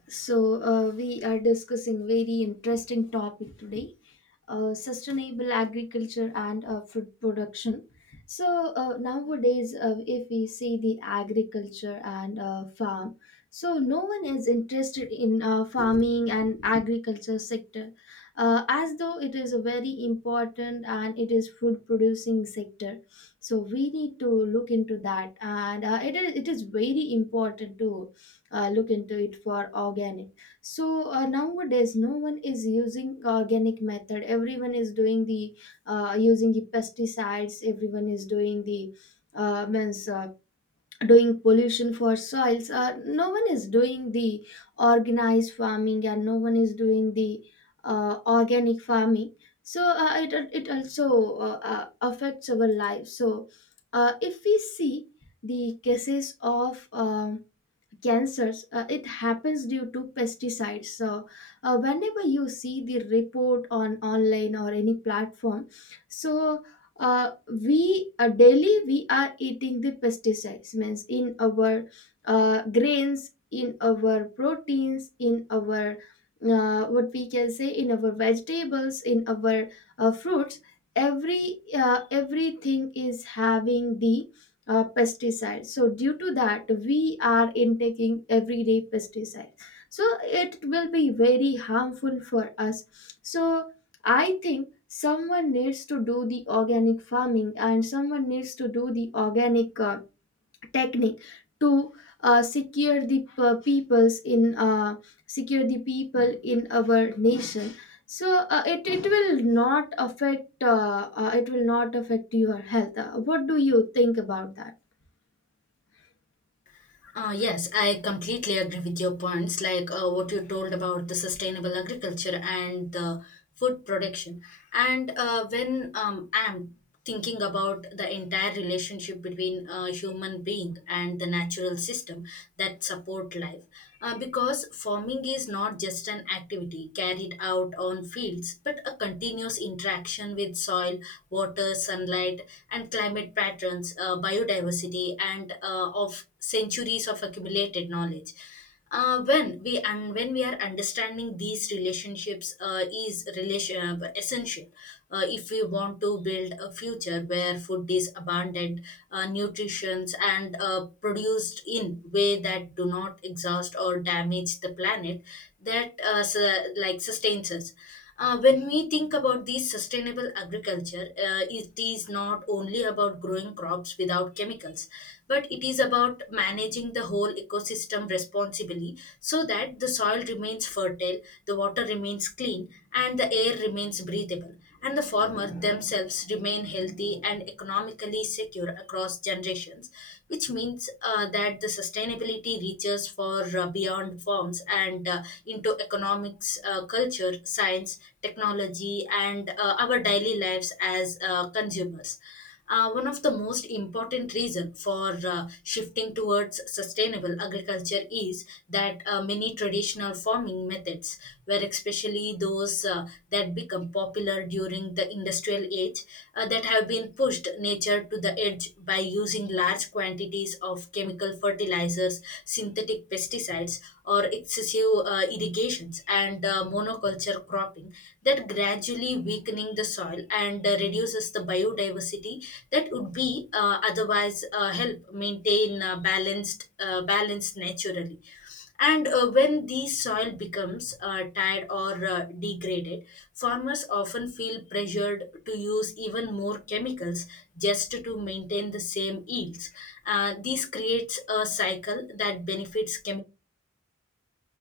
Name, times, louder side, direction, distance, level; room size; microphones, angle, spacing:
voice 1, 0.1-3.9 4.5-7.8 8.3-13.1 13.5-28.0 28.5-38.9 39.3-40.3 41.0-47.4 47.8-49.3 49.7-53.4 53.9-55.0 55.4-57.4 58.0-66.6 67.0-73.2 73.5-76.0 76.4-80.6 81.0-84.2 84.7-93.7 94.0-100.0 100.7-105.0 105.3-114.7, left 2 dB, 75° left, 0.9 m, -26 dB
voice 2, 117.1-126.7 127.1-184.5 184.8-198.0 198.2-253.2, left 3 dB, 40° left, 1.0 m, -29 dB
6.6 x 2.2 x 2.4 m
head